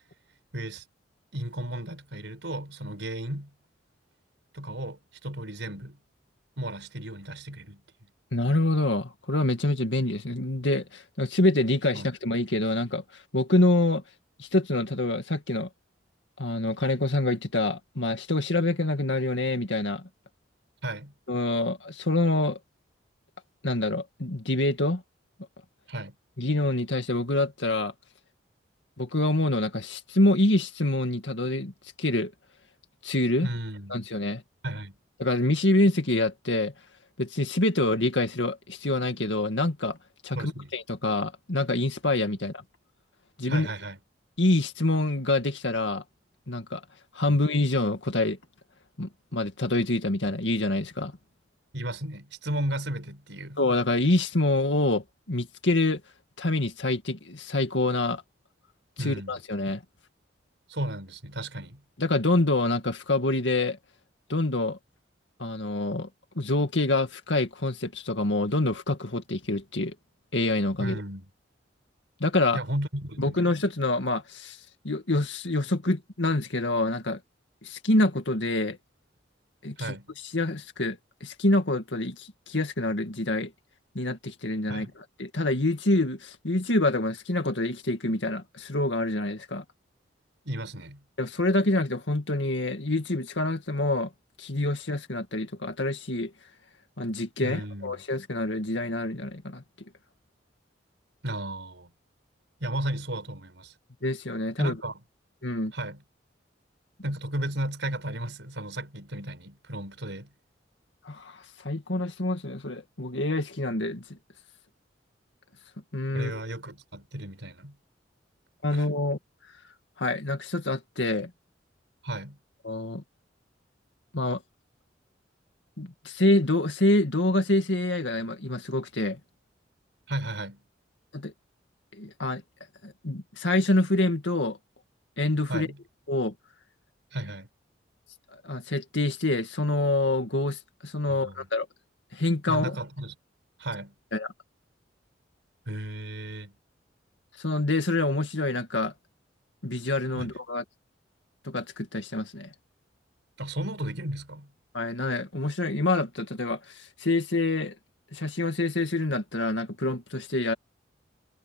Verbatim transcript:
ウイルス、貧困問題とか入れると、その原因とかを一通り全部網羅してるように出してくれるっていう。なるほど。これはめちゃめちゃ便利ですね。で、すべて理解しなくてもいいけど、なんか僕の一つの、例えばさっきの、あの、金子さんが言ってた、まあ人が調べなくなるよね、みたいな、はい。うん、その、なんだろう、ディベートはい。議論に対して僕だったら、僕が思うのは、なんか質問、いい質問にたどり着けるツールうん。なんですよね。はいはい。だからミシン分析やって、別に全てを理解する必要はないけど、なんかそうですね。着目点とか、なんかインスパイアみたいな。自分、はいはいはい。いい質問ができたら、なんか半分以上の答えまでたどり着いたみたいな言うじゃないですか。言いますね。質問が全てっていう。そう、だからいい質問を見つけるために最適、最高なツールなんうん。ですよね。そうなんですね。確かに。だからどんどんなんか深掘りで、どんどん、あの、造形が深いコンセプトとかもどんどん深く掘っていけるっていう エーアイ のおかげで。うん。だかいや、ら本当にそうです僕のね。一つの、まあ、よ、よ、予測なんですけど、なんか好きなことでえ起はい。業しやすく、好きなことで生き、生きやすくなる時代になってきてるんじゃはい。ないかなって。ただ YouTube、YouTuber とかも好きなことで生きていくみたいなスローがあるじゃないですか。言いますね。でもそれだけじゃなくて、本当に YouTube 使わなくても起業しやすくなったりとか、新しいあの実う験をん。しやすくなる時代になるんじゃないかなっていう。ああ。いや、まさにそうだと思います。ですよね。多分、なんか、うん。はい。なんか特別な使い方ありますそのさっき言ったみたいに、プロンプトで。あ最高な質問ですね、それ。僕 エーアイ 好きなんで、じそうこれん、はよく使ってるみたいな。あの、はい、なんか一つあって、はい。おまあ、せ動せ動画生成 エーアイ が今、今すごくて、はいはいはい。だって、あ、最初のフレームとエンドフはい。レームをはいはい。あ設定して、その合、その、なんだろう、変換真ん中を、ってことです。はい。へえ。そので、それで面白い、なんか、ビジュアルはい。の動画とか作ったりしてますね。あ、そんなことできるんですか？はい、なので、面白い。今だったら、例えば、生成、写真を生成するんだったら、なんかプロンプトしてや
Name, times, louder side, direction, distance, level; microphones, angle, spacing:
voice 1, 0.5-0.8 1.3-3.5 4.5-6.0 6.6-8.1 11.9-12.1 20.8-21.1 25.9-26.2 33.4-34.0 34.6-35.0 40.3-40.7 43.5-44.0 51.7-53.6 59.0-59.3 60.7-61.8 70.8-71.3 72.5-73.5 79.8-80.2 84.7-84.9 90.4-91.0 97.4-98.0 101.2-101.9 102.6-103.7 104.6-105.0 105.7-106.0 107.0-110.3 116.1-117.8 118.7-118.9 122.0-122.4 130.1-130.6 135.5-135.8 137.1-137.5 141.1-141.5 142.5-143.1 143.6-143.9 145.7-146.6 150.2-150.3 153.4-154.5, right 1 dB, 80° right, 5.5 m, -34 dB
voice 2, 8.3-14.0 14.4-15.7 16.4-20.0 21.3-22.6 23.6-25.0 26.4-27.9 29.0-31.7 32.0-32.3 33.0-33.5 33.9-34.4 35.2-36.7 37.2-40.0 40.2-42.6 43.4-43.7 44.4-46.0 46.5-46.8 47.1-48.4 49.0-51.1 53.6-56.0 56.4-58.2 59.0-59.8 62.0-63.8 64.3-64.8 65.4-66.1 66.4-69.9 70.3-70.9 72.2-72.6 73.2-74.6 74.8-77.2 77.6-78.8 79.6-79.9 80.2-83.5 84.0-84.9 85.2-89.6 91.2-94.1 94.4-96.3 97.0-99.6 104.0-104.7 105.4-105.7 111.0-114.2 115.9-116.3 118.6-119.2 120.0-121.3 122.6-123.0 124.1-124.4 125.8-129.2 131.1-131.3 131.9-132.4 132.8-134.6 135.2-135.7 136.1-136.3 138.3-141.7 142.1-142.8 144.1-144.3 147.4-148.9 149.6-150.6 151.4-152.5 154.7-157.7 158.1-160.5, left 2 dB, 80° left, 2.1 m, -26 dB
head